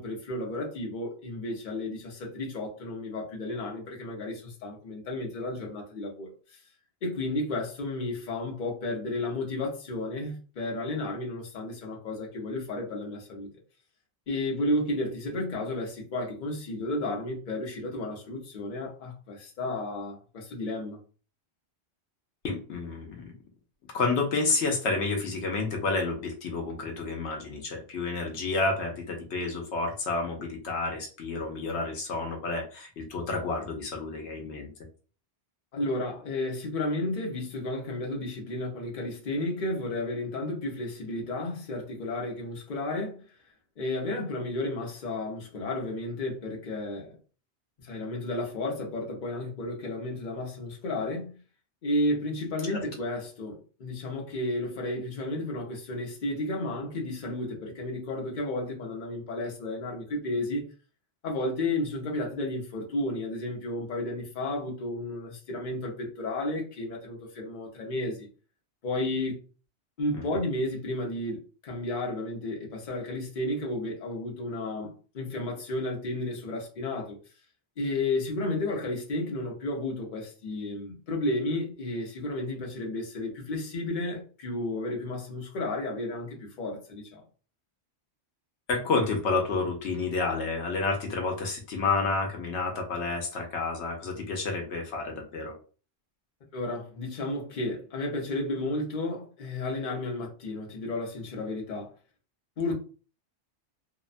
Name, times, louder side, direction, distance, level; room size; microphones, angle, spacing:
voice 1, 0.0-6.6 7.0-13.5 14.3-21.0 35.7-43.2 43.8-47.2 47.8-51.4 51.8-60.6 61.2-68.3 68.8-69.4 70.0-77.2 77.8-87.2 96.5-101.9 102.6-102.7, left 2 dB, 50° left, 0.8 m, -32 dB
voice 2, 22.4-23.3 23.9-34.7 52.7-52.8 70.1-70.2 88.7-95.5, left 3 dB, 80° left, 0.9 m, -30 dB
2.8 x 2.1 x 2.5 m
omnidirectional pair, 1.1 m